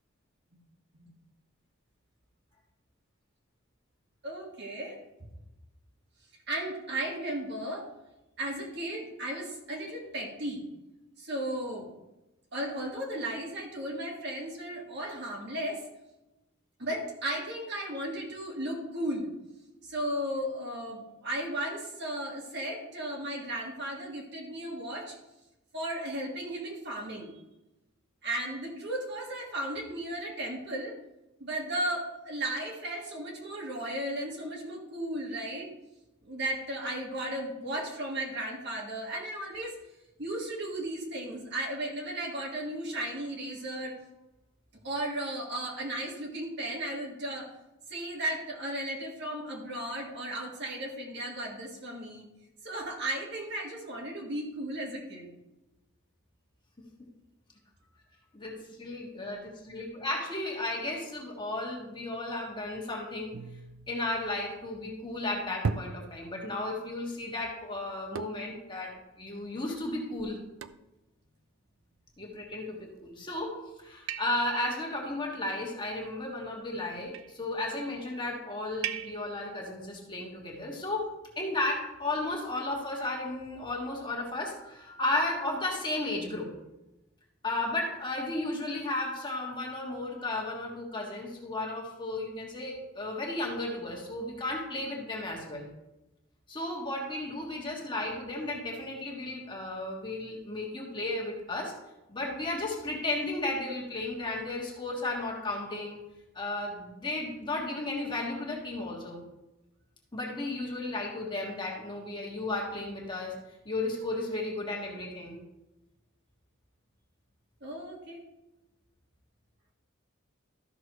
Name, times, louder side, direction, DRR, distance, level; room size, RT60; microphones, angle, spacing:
voice 1, 4.2-5.0 6.5-7.9 8.4-10.7 11.2-11.9 12.5-15.8 16.8-19.3 19.8-25.2 25.7-27.4 28.2-31.0 31.4-35.7 36.2-39.8 40.2-44.0 44.8-47.5 47.9-52.3 52.6-55.3 117.6-118.2, right 1 dB, 50° right, -1 dB, 1.8 m, -35 dB
voice 2, 58.3-63.3 63.9-70.4 72.2-81.1 81.4-86.5 87.4-95.7 96.5-101.7 102.1-106.0 106.3-109.2 110.1-113.3 113.6-115.4, left 2 dB, 20° left, -2 dB, 1.5 m, -34 dB
sound 1, 63.3-64.8 65.6-66.6 68.2-68.7 69.2-69.3 69.8-69.9 70.6-71.0 72.1-72.5 73.2-73.5 74.1-74.8 75.9-76.5 77.0-77.4 78.8-79.4, right 6 dB, 65° right, 0.4 m, -38 dB
13.5 x 6.0 x 3.1 m, 0.98 s
head